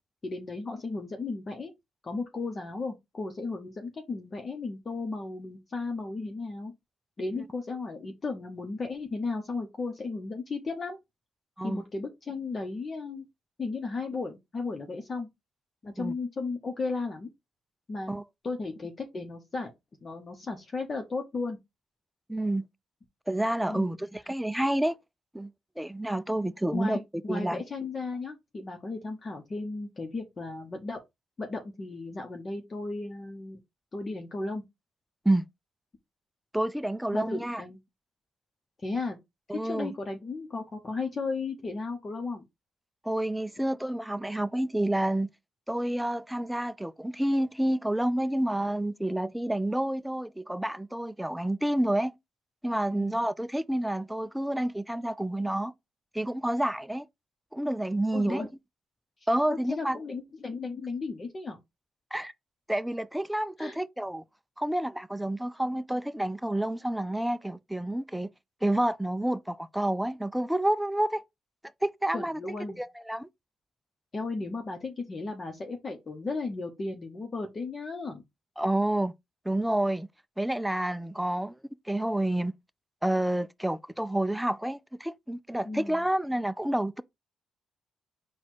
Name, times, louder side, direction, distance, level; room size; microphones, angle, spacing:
voice 1, 0.2-1.7 2.0-6.7 7.2-11.0 11.6-13.3 13.6-15.3 15.8-17.3 17.9-18.1 18.4-19.7 20.0-21.6 23.7-24.0 26.7-31.0 31.4-33.6 33.9-34.6 37.1-37.8 38.8-39.2 39.6-42.4 52.9-53.2 58.1-58.5 59.5-61.6 63.6-63.8 72.1-72.8 74.1-78.2 85.6-86.0, left 3 dB, 40° left, 0.9 m, -35 dB
voice 2, 22.3-22.7 23.3-25.0 25.3-25.5 25.8-27.0 27.3-27.6 35.3-35.4 36.5-37.6 39.5-39.9 43.0-45.3 45.7-52.2 52.6-55.7 56.1-57.1 57.5-58.5 59.3-60.0 62.1-62.3 62.7-64.2 64.6-68.3 68.6-71.2 71.8-72.4 72.8-73.3 78.6-79.1 79.5-80.1 80.4-81.5 81.9-82.6 83.0-87.0, right 1 dB, 5° right, 0.3 m, -29 dB
4.2 x 2.3 x 4.5 m
cardioid pair, 80°, 0 cm